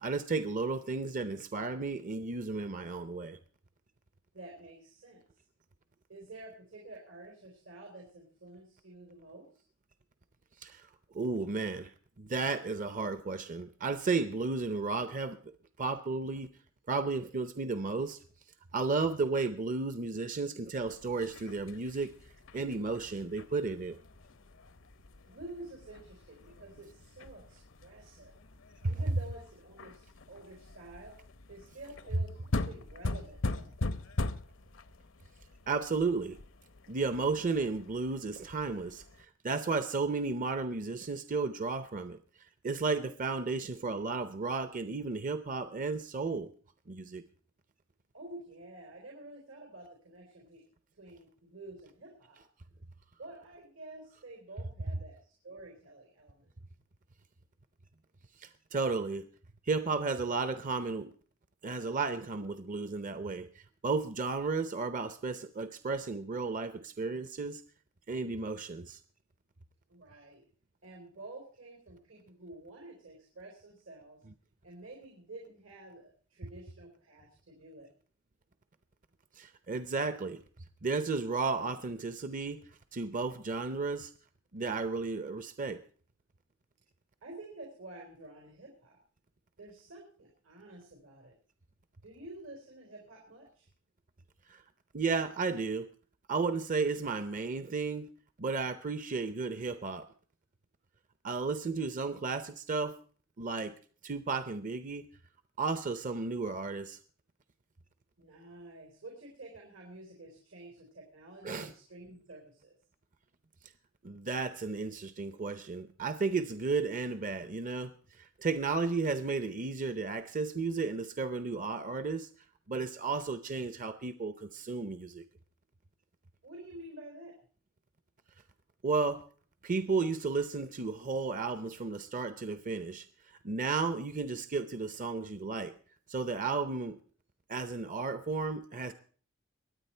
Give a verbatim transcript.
I just take little things that inspire me and use them in my own way. That makes sense. Is there a particular artist or style that's influenced you the most? Oh man, that is a hard question. I'd say blues and rock have probably probably influenced me the most. I love the way blues musicians can tell stories through their music and emotion they put in it. Blues is interesting because it's so expressive. Even though it's an older, older style, it still feels pretty relevant. Absolutely. The emotion in blues is timeless. That's why so many modern musicians still draw from it. It's like the foundation for a lot of rock and even hip hop and soul music. Oh yeah, I never really thought about the connection be- between blues and hip hop, but I guess they both have that storytelling element. Totally. Hip hop has a lot of common has a lot in common with blues in that way. Both genres are about spec- expressing real life experiences and emotions. Right. And both came from people who wanted to express themselves and maybe didn't have traditional paths to do it. Exactly. There's this raw authenticity to both genres that I really respect. I think that's why I'm drawn to hip hop. There's something honest about it. Do you listen to hip hop much? Yeah, I do. I wouldn't say it's my main thing, but I appreciate good hip hop. I listen to some classic stuff like Tupac and Biggie, also some newer artists. Nice. What's your take on how music has changed with technology and streaming services? That's an interesting question. I think it's good and bad, you know? Technology has made it easier to access music and discover new art artists, but it's also changed how people consume music. What do you mean by that? Well, people used to listen to whole albums from the start to the finish. Now you can just skip to the songs you like. So the album as an art form has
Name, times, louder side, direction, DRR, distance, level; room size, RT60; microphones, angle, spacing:
voice 1, 0.0-3.4 10.6-10.9 11.1-15.4 15.8-16.5 16.9-18.2 18.7-22.1 22.5-24.0 28.8-28.9 35.7-36.4 36.9-39.0 39.4-42.2 42.6-46.5 46.9-47.2 58.4-59.3 59.7-61.1 61.6-63.5 63.8-67.6 68.1-69.0 79.4-80.4 80.8-82.6 82.9-84.1 84.5-85.8 94.5-94.6 94.9-95.9 96.3-98.1 98.4-100.1 101.2-103.0 103.4-103.7 104.0-105.1 105.6-107.0 111.4-111.7 114.0-122.3 122.7-125.2 128.8-129.2 129.6-133.1 133.4-135.7 136.1-137.0 137.5-138.9, right 4 dB, 40° right, 11 dB, 0.6 m, -33 dB
voice 2, 4.3-5.2 6.1-9.6 25.3-28.3 28.9-31.2 31.5-33.9 48.1-50.6 51.0-52.4 53.2-56.5 69.9-70.4 70.8-74.2 74.6-77.9 87.2-89.0 89.6-91.3 92.0-93.7 108.2-112.7 126.4-127.4, right 2 dB, 85° right, 0 dB, 3.9 m, -50 dB
sound 1, 20.8-39.2, left 2 dB, 75° left, 0.8 m, -42 dB
23.0 x 8.8 x 4.4 m, 0.43 s
head